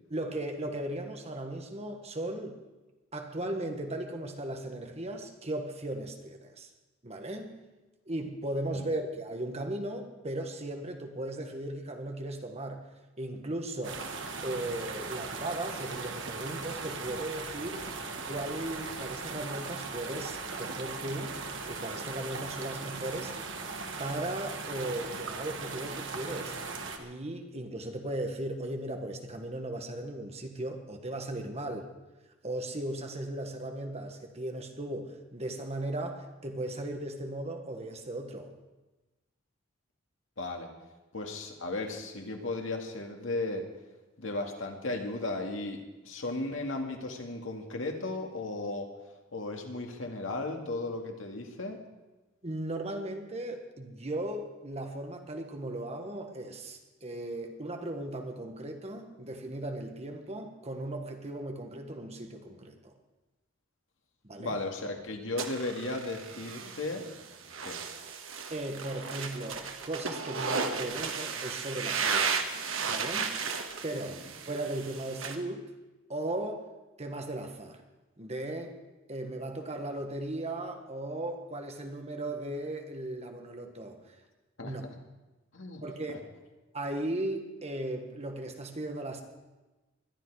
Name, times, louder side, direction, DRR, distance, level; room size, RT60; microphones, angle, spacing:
voice 1, 0.1-2.6 3.1-6.7 7.0-7.6 8.0-12.8 13.2-14.1 14.4-17.9 18.2-21.4 21.7-23.4 24.0-26.6 27.0-31.9 32.4-38.5 52.4-62.9 64.2-64.6 68.5-72.3 72.9-73.4 73.8-75.7 76.1-76.7 77.0-77.8 78.2-78.8 79.1-84.1 84.6-84.8 85.8-86.2 86.7-89.2, right 1 dB, 30° right, 5 dB, 1.5 m, -37 dB
sound 1, 13.8-27.0, right 4 dB, 65° right, 1.7 m, -38 dB
voice 2, 40.4-40.7 41.1-43.7 44.2-48.9 49.3-51.8 64.4-67.1 67.6-67.8 74.1-74.2 84.6-84.9 85.5-85.8 86.1-86.2, left 2 dB, 70° left, 3 dB, 2.2 m, -35 dB
sound 2, 65.4-75.4, right 5 dB, 80° right, 1.5 m, -34 dB
21.0 x 12.5 x 4.9 m, 1.1 s
head